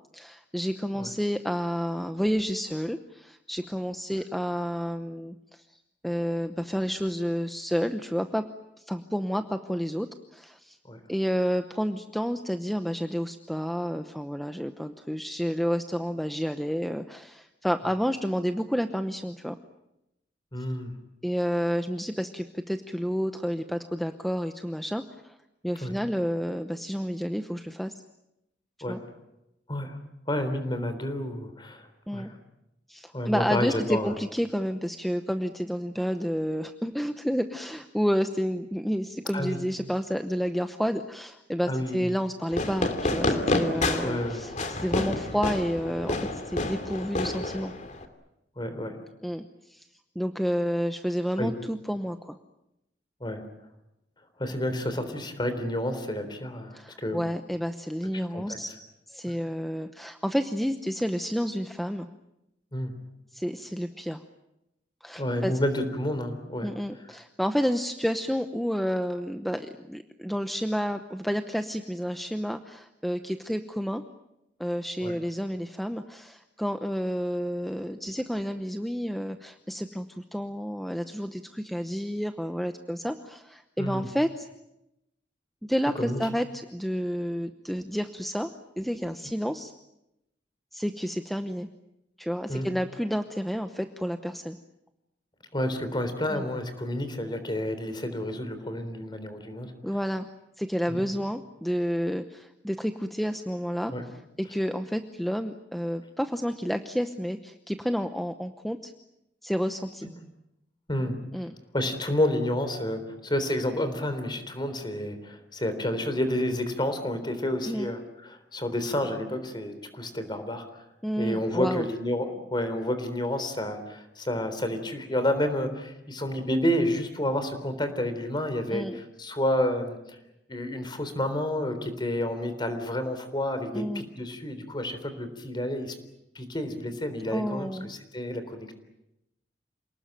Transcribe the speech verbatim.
J'ai Ouais. commencé à voyager seule. J'ai commencé à, mmh, heu, bah, faire les choses, heu, seule, tu vois? Pas enfin pour moi, pas pour les autres Ouais. et heu, prendre du temps, c'est-à-dire, bah, j'allais au spa, heu, enfin voilà, j'avais plein de trucs. J'allais au restaurant, bah, j'y allais, heu, enfin Ouais. avant je demandais beaucoup la permission, tu vois? Mmh. Et heu, je me disais parce que peut-être que l'autre, heu, il est pas trop d'accord et tout machin, mais au Ouais. final, heu, bah, si j'ai envie d'y aller, il faut que je le fasse, tu Ouais. vois? Ouais. Ouais, à la limite même à deux ou ouais. Mmh. Ouais, Bah, moi à pareil, deux c'était j'adore, heu compliqué quand même parce que comme j'étais dans une période, heu, où, heu, c'était une une c'est comme je ah oui. disais, je parle ça de la guerre froide et bah, Ah oui, c'était oui. là on se parlait pas, tu vois? C'était, heu, Ouais, ouais. c'était vraiment froid et heu, en fait, c'était dépourvu de sentiments. Ouais, ouais. Mmh. Donc heu, je faisais vraiment Ouais, tout pour moi, quoi. ouais. Ouais, c'est bien que ce soit sorti, parce qu'il paraît que l'ignorance, c'est la pire, heu, parce que Ouais et bah, c'est tu as plus de l'ignorance, contact. Ouais. c'est, heu en fait, ils disent, tu sais, le silence d'une femme, Mmh. c'est c'est le pire Ouais, ou parce même de tout le monde, hein. Mmh Ouais. mh. Bah, en fait, dans une situation où, hem, bah, dans le schéma, on va pas dire classique, mais dans un schéma, heu, qui est très commun, heu, chez, Ouais. les hommes et les femmes, quand, heu, tu sais, quand les hommes disent: «Oui, heu, elle se plaint tout le temps, elle a toujours des trucs à dire», heu, voilà, des trucs comme ça et ben, en Mmh. fait, dès Faut lors qu'elle communiquer. s'arrête de de dire tout ça et dès qu'il y a un silence, c'est que c'est terminé, tu vois? C'est qu'elle Mmh. n'a plus d'intérêt, en fait, pour la personne. Ouais, parce que quand elle se plaint, au Mmh. moins elle se communique, ça veut dire qu'elle essaie de résoudre le problème d'une manière ou d'une autre. Voilà, c'est qu'elle a Mmh. besoin de d'être écoutée à ce moment-là Ouais. et que en fait l'homme, heu, pas forcément qu'il acquiesce, mais qu'il prenne en en en compte ses ressentis. Mmh. Mmh. Ouais, chez tout le monde, l'ignorance, heu, parce que là, c'est exemple homme-femme, mais chez tout le monde, c'est c'est la pire des choses. Il y a des expériences qui ont été faites aussi, Mmh. heu, sur des singes à l'époque, c'est du coup, c'était barbare et Mmh. on voit que Waouh! l'ignoran ouais, on voit que l'ignorance, ça ça ça les tue. Il y en a même, heu, ils sont mis bébés et juste pour avoir ce contact avec l'humain, il y avait Mmh. soit, hem, u une fausse maman, heu, qui était en métal vraiment froid avec des Mmh. pics dessus et du coup, à chaque fois que le petit, il allait, il se piquait, il se blessait, mais il allait quand même parce que Oh! c'était la connexion.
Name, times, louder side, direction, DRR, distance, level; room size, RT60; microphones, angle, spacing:
voice 1, 0.1-5.6 6.0-8.4 8.8-10.8 11.1-19.6 21.2-25.3 25.6-27.9 28.9-29.0 32.1-32.3 32.9-47.7 49.2-49.9 50.1-52.4 56.7-58.7 59.1-62.1 63.3-64.2 65.0-65.5 66.6-74.0 74.6-84.5 85.6-88.5 88.8-89.7 90.7-91.7 92.2-94.6 96.3-96.5 99.8-100.3 100.6-103.9 104.4-108.9 109.4-110.1 111.3-111.5 117.6-117.9 121.0-121.9 128.7-129.0 133.7-134.1 137.3-137.9, equal, ahead, 7 dB, 0.9 m, -30 dB
voice 2, 20.5-20.9 25.8-25.9 28.8-29.0 29.7-30.0 30.3-32.4 33.1-34.1 39.3-39.6 41.7-42.1 44.0-44.4 48.6-49.0 51.4-51.5 53.2-53.5 54.4-57.2 58.3-58.6 62.7-62.9 65.2-66.7 75.0-75.2 83.8-84.1 86.0-86.2 89.2-89.3 92.5-92.7 95.5-99.7 100.9-101.1 103.9-104.0 110.9-111.2 111.7-120.8 121.2-130.0 130.5-135.9 136.4-138.7, left 1 dB, 25° left, 9 dB, 3.7 m, -30 dB
Fireworks, 42.5-48.1, left 2 dB, 45° left, 2.7 m, -29 dB
28.0 x 19.5 x 9.0 m, 0.89 s
head